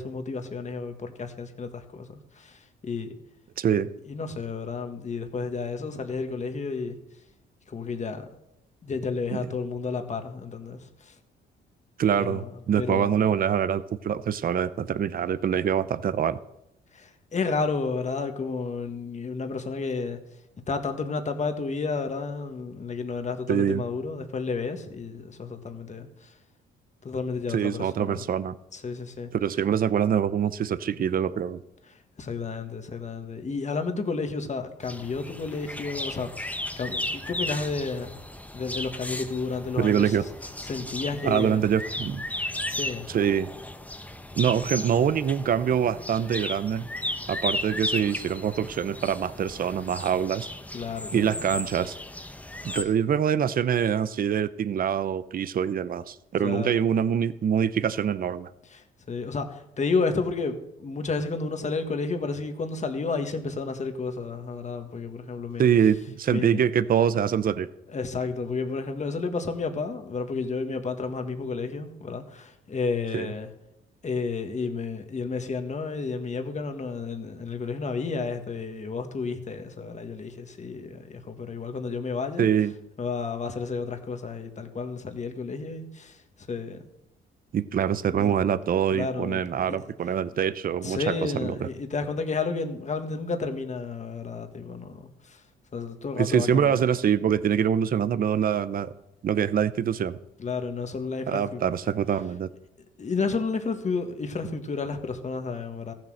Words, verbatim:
sus motivaciones o por qué hacían ciertas cosas. Y, Sí, y no sé, ¿verdad? Y después ya de eso salís del colegio y, y como que ya, ya, ya le ves a todo el mundo a la par, ¿entendés? claro. Pero, Después pero cuando le volvés a ver a tus profesores después de terminar el colegio es bastante raro. es raro, ¿verdad? Como una persona que estaba tanto en una etapa de tu vida, ¿verdad? En la que no eras totalmente Sí, maduro, después le ves y eso es totalmente, totalmente ya otra sí, sos otra persona. persona. Sí, sí, sí. Pero siempre se acuerdan de vos como si sos chiquito, lo peor. Exactamente, exactamente. Y háblame de tu colegio, o sea, ¿cambió tu colegio? O sea, cam- ¿qué opinas de, de, de los cambios que tuvo durante los ¿De mi colegio? años? ¿Sentías Ah, que... durante yo. Sí, Sí. No, que no hubo ningún cambio bastante grande. Aparte de que se hicieron construcciones para más personas, más aulas claro, y las claro. canchas. Pero y remodelaciones así de tinglado, piso y demás. Pero nunca Claro. hubo una moni- modificación enorme. Sí, o sea, te digo esto porque muchas veces cuando uno sale del colegio parece que cuando salió ahí se empezaron a hacer cosas, ¿verdad? Porque, por ejemplo, mi, Sí, sentí mi, que, que todos se hacen salir. exacto, porque por ejemplo eso le pasó a mi papá, ¿verdad? Porque yo y mi papá entramos al mismo colegio, ¿verdad? Sí, Eh, eh, y, me, y él me decía, no, y en mi época no, no, en, en el colegio no había esto, y vos tuviste eso, ¿verdad? Yo le dije, sí, viejo, pero igual cuando yo me vaya sí. va, va a hacerse otras cosas, y tal cual salí del colegio y se, Y claro, se remodela todo y claro, ponen aros y ponen el techo, sí, muchas cosas locas. y, y te das cuenta que es algo que realmente nunca termina, ¿verdad? Tipo, no, o sea, todo el Y rato sí, va a siempre va a cambiar. ser así, porque tiene que ir evolucionando luego la, la- lo que es la institución. Claro, no es solo la infraestructura. Adaptarse totalmente. Y no es solo la infraestru- infraestructura de las personas, también, ¿verdad?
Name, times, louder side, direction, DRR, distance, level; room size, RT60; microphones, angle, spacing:
voice 1, 0.0-3.1 4.1-7.0 7.7-8.3 8.8-11.1 12.2-13.2 16.9-20.2 20.7-26.4 27.0-28.2 28.7-29.3 31.9-38.1 38.5-40.3 40.6-41.6 42.7-43.1 50.7-51.5 52.6-52.8 56.4-56.8 58.7-65.7 66.3-66.6 67.9-73.5 74.0-82.5 83.0-86.8 88.1-88.4 88.9-89.9 90.8-95.4 95.7-96.8 100.4-101.6 103.0-105.9, left 4 dB, 35° left, 7 dB, 1.6 m, -31 dB
voice 2, 3.6-3.9 9.3-9.4 12.0-16.4 23.5-23.8 27.5-28.5 29.3-31.6 39.8-40.2 41.2-42.3 43.1-43.5 44.3-46.9 47.3-50.5 51.1-52.0 52.6-58.5 65.6-67.7 73.1-73.3 82.4-82.7 87.5-91.1 91.4-91.7 96.2-98.9 99.2-100.2 101.3-102.5, right 8 dB, 45° right, 14 dB, 0.6 m, -24 dB
sound 1, 34.8-52.8, left 1 dB, 5° left, 1.1 m, -35 dB
14.5 x 7.6 x 6.4 m, 0.86 s
cardioid pair, 90°, 20 cm